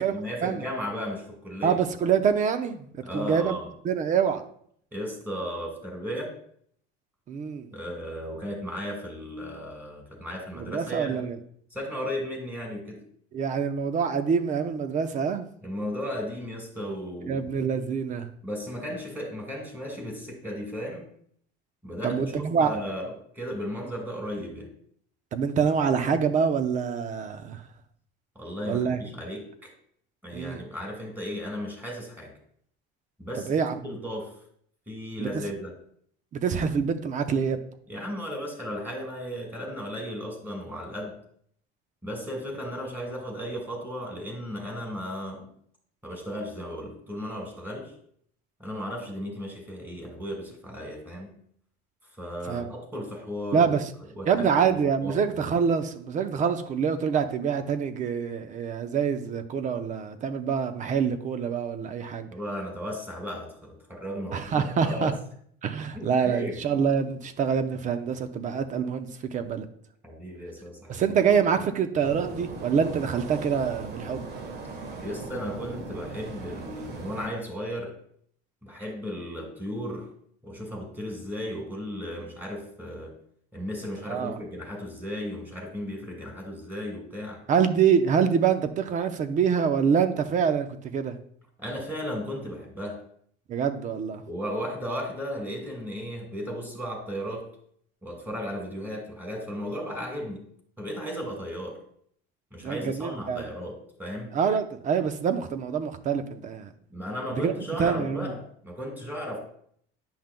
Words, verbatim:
كام ما هي في سنة؟ الجامعة بقى مش في اه بس الكلية. كلية تانية يعني هتكون جايبة من اه عندنا، اوعى. يا اسطى، في تربية. امم. آه وكانت معايا في ال آه، كانت معايا في المدرسة مدرسة يعني. ولا؟ ساكنة قريب مني يعني وكده. يعني الموضوع قديم من ايام المدرسة، ها؟ الموضوع قديم يا اسطى يا و... ابن اللذينة. بس ما كانش فا... ما كانش ماشي بالسكة دي، فاهم. طب بدأت وانت ناوي؟ أشوفها كده بالمنظر ده قريب يعني. طب انت ناوي على حاجة بقى ولا؟ والله ما ولا؟ اخبيش عليك. يعني امم. عارف انت ايه، انا مش حاسس حاجة. طب ايه بس يا في عم؟ الطاف، في بتس... لذاذة. بتسحل في البنت معاك ليه يا ابني؟ يا عم ولا بسحل ولا حاجة، أنا كلامنا قليل أصلا وعلى القد. بس هي الفكرة إن أنا مش عايز آخد أي خطوة، لأن أنا ما ما بشتغلش زي ما بقول لك. طول ما أنا ما بشتغلش أنا ما أعرفش دنيتي ماشية فيها إيه. أنا أبويا بيصرف عليا، فاهم. فاهم. فأدخل في لا حوار بس يا ابني وأتقل عادي، في يعني حوار. مزاجك تخلص، مزاجك تخلص كلية وترجع تبيع تاني ج- ازايز كولا، ولا تعمل بقى محل كولا بقى، ولا اي حاجة. بقى نتوسع بقى، تخ- تخرجنا وبتاع خلاص. لا لا، ان شاء الله يا ابني تشتغل يا ابني في الهندسة وتبقى اتقل مهندس فيك يا بلد. حبيبي يا سوس، بس انت حبيبي. جاية معاك فكرة الطيران دي ولا انت دخلتها كده بالحب؟ يس، أنا كنت بحب ال... من وأنا عيل صغير بحب الطيور واشوفها بتطير ازاي، وكل مش عارف آه، النسر مش عارف اه. يفرد جناحاته ازاي، ومش عارف مين بيفرد جناحاته ازاي وبتاع. هل دي هل دي بقى انت بتقنع نفسك بيها ولا انت فعلا كنت كده؟ انا فعلا كنت بحبها. بجد والله. وواحده واحده لقيت ان ايه، بقيت ابص بقى على الطيارات واتفرج على فيديوهات وحاجات، فالموضوع بقى عاجبني. فبقيت عايز ابقى طيار، مش اه عايز جميل اصنع ده. طيارات، فاهم. اه لا ده- ايوه بس ده مخت... موضوع مختلف انت. ما انا ما انت كده في كنتش حتة اعرف تانية بقى، يعني. ما كنتش اعرف.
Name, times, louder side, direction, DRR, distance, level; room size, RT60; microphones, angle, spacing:
voice 1, 0.0-1.8 3.0-3.7 4.9-6.3 7.7-11.3 11.7-13.0 15.6-17.5 18.4-21.0 21.8-24.7 28.3-29.7 30.2-32.3 33.2-34.3 34.9-35.7 37.9-41.1 42.0-45.5 46.0-47.9 48.6-51.4 52.2-53.7 54.2-55.5 62.3-65.1 65.9-66.6 70.0-71.2 75.0-77.9 78.6-80.1 80.4-83.2 83.5-87.4 91.6-93.0 94.3-97.4 98.0-100.4 100.8-101.8 102.5-104.3 106.9-109.4, equal, 10° right, 1 dB, 2.5 m, -35 dB
voice 2, 1.6-2.9 3.1-3.6 3.8-4.4 7.3-7.7 10.6-11.4 13.3-15.5 17.3-18.3 22.0-22.7 25.3-27.6 28.7-29.0 30.3-30.6 33.5-33.7 35.2-35.4 36.3-37.6 52.5-52.7 53.5-53.9 54.3-62.3 64.3-65.1 65.6-69.7 70.9-74.3 84.1-84.4 87.5-91.2 93.5-94.2 102.6-103.4 104.3-106.7 107.3-107.5 107.8-108.3, right 7 dB, 40° right, 9 dB, 0.7 m, -26 dB
sound 1, 72.0-77.3, right 3 dB, 55° right, 1.6 m, -39 dB
10.5 x 5.7 x 2.2 m, 0.64 s
cardioid pair, 130°, 20 cm